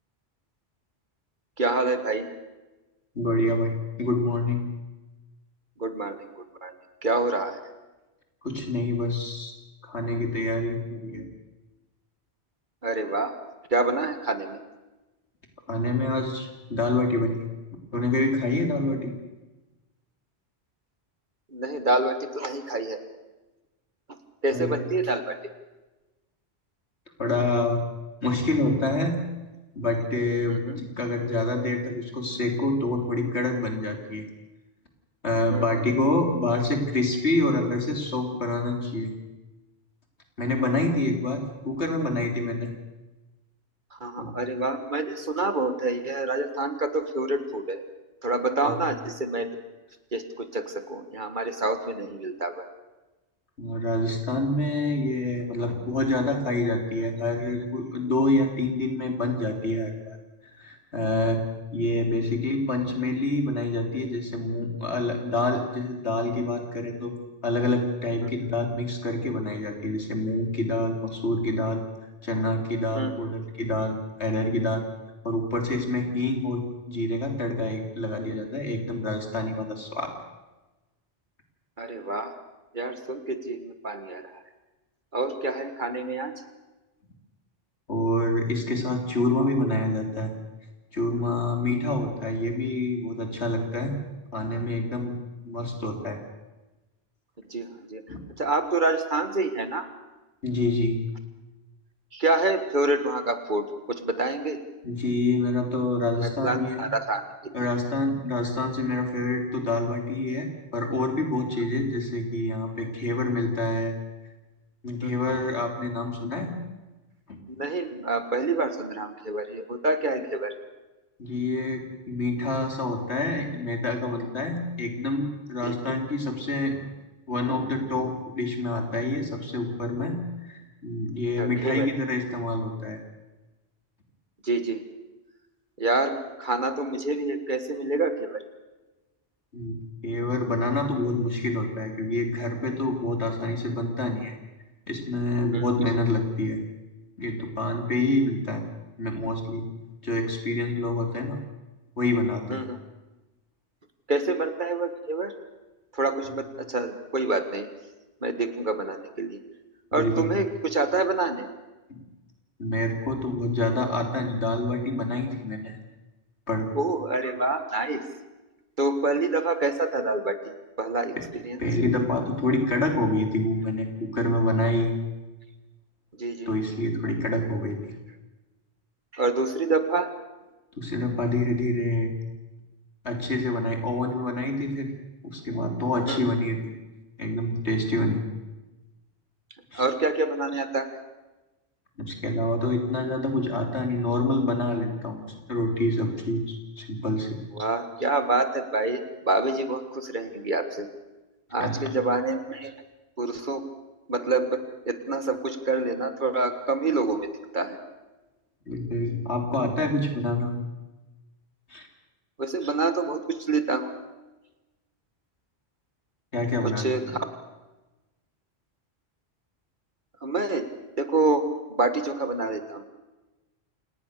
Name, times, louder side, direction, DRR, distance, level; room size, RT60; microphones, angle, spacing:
voice 1, 1.6-2.3 5.8-6.8 7.0-7.6 12.8-13.3 13.7-14.6 21.5-23.0 24.4-25.4 30.5-30.8 35.5-35.8 43.9-47.8 48.2-49.5 50.1-52.7 73.0-73.1 81.8-82.3 82.7-84.4 85.1-86.3 97.5-98.0 98.4-99.9 102.1-104.6 106.2-107.7 115.0-115.2 117.6-120.5 125.6-126.0 131.4-131.9 134.4-134.8 135.8-138.4 145.5-145.7 152.5-152.8 154.1-155.3 155.9-157.7 158.2-159.4 159.9-161.5 166.7-168.0 168.8-171.2 171.4-171.6 176.2-176.5 179.1-180.1 186.1-186.2 189.7-190.9 197.5-200.9 201.5-202.7 203.2-203.6 204.1-207.3 207.5-207.8 212.4-213.9 216.6-217.3 220.2-220.7 221.0-221.4 221.7-222.8, right 2 dB, 45° right, 9 dB, 1.9 m, -27 dB
voice 2, 3.2-4.6 8.4-9.5 9.8-11.3 15.7-17.5 17.9-19.2 24.5-24.8 27.2-27.9 28.2-29.2 29.8-34.3 35.2-39.1 40.4-42.7 44.2-44.3 48.6-48.8 53.6-60.2 60.4-61.4 61.7-67.1 67.4-71.8 72.2-74.8 75.2-80.1 87.9-90.3 90.9-93.9 94.3-95.1 95.4-96.2 98.1-98.2 100.4-101.0 104.8-106.9 107.5-113.9 114.8-116.6 117.3-117.4 121.2-126.9 127.3-133.0 139.5-144.4 144.9-146.6 147.2-148.6 149.0-149.6 150.0-151.4 152.0-152.6 159.9-160.3 161.9-162.0 162.6-165.8 166.5-166.7 171.6-174.9 176.5-178.0 180.8-182.1 183.0-184.9 185.2-186.7 187.2-188.3 189.7-189.8 192.0-197.4 201.6-201.9 208.7-210.5 211.7-211.9 216.3-217.0, left 2 dB, 80° left, 4 dB, 3.7 m, -27 dB
28.0 x 19.0 x 6.8 m, 1.1 s
omnidirectional pair, 1.1 m